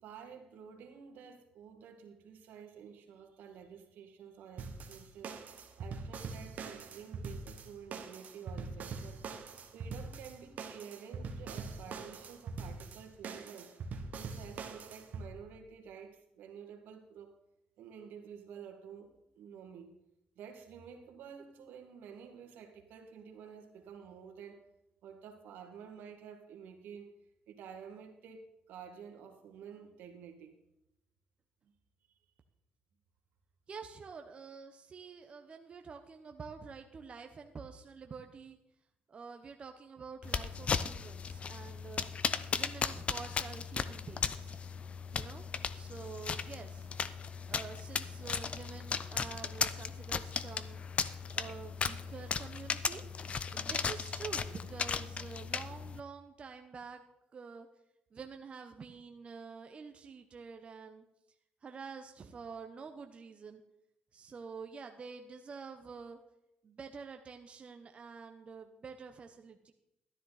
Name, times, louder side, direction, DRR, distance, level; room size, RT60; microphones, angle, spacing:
voice 1, 0.0-9.2 9.7-13.7 14.2-17.3 17.8-19.9 20.4-24.6 25.0-27.1 27.5-30.6 31.6-31.7, right 7 dB, 80° right, 4 dB, 1.9 m, -50 dB
sound 1, 4.6-15.3, right 4 dB, 60° right, 1.4 m, -43 dB
voice 2, 33.7-38.6 39.1-42.1 42.5-44.6 45.1-45.5 45.7-46.9 47.4-50.8 51.3-53.0 53.5-57.0 57.3-57.7 58.1-61.0 61.6-63.6 64.1-66.2 66.6-69.7, right 5 dB, 40° right, 5 dB, 0.9 m, -48 dB
sound 2, 40.2-56.0, left 6 dB, 40° left, 0.6 m, -36 dB
12.5 x 11.0 x 4.1 m, 0.85 s
cardioid pair, 100°, 3 cm